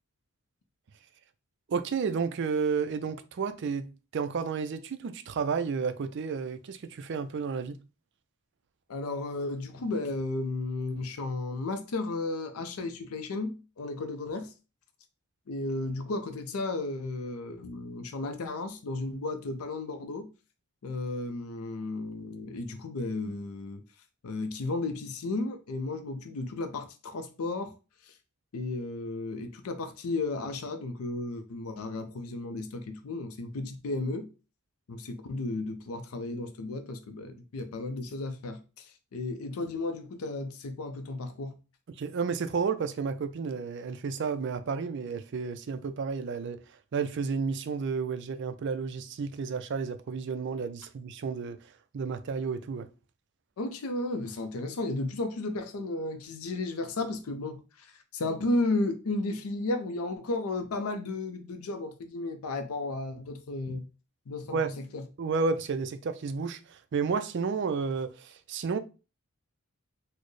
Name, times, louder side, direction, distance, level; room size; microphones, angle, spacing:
voice 1, 1.7-7.8 41.9-46.6 46.9-52.9 64.5-64.7 65.2-68.8, right 5 dB, 55° right, 0.4 m, -31 dB
voice 2, 8.9-14.5 15.5-20.3 20.8-23.8 24.2-27.7 28.0-28.2 28.5-34.3 34.9-41.6 53.6-63.9 64.3-65.0, left 2 dB, 80° left, 0.5 m, -34 dB
4.3 x 2.1 x 3.1 m
head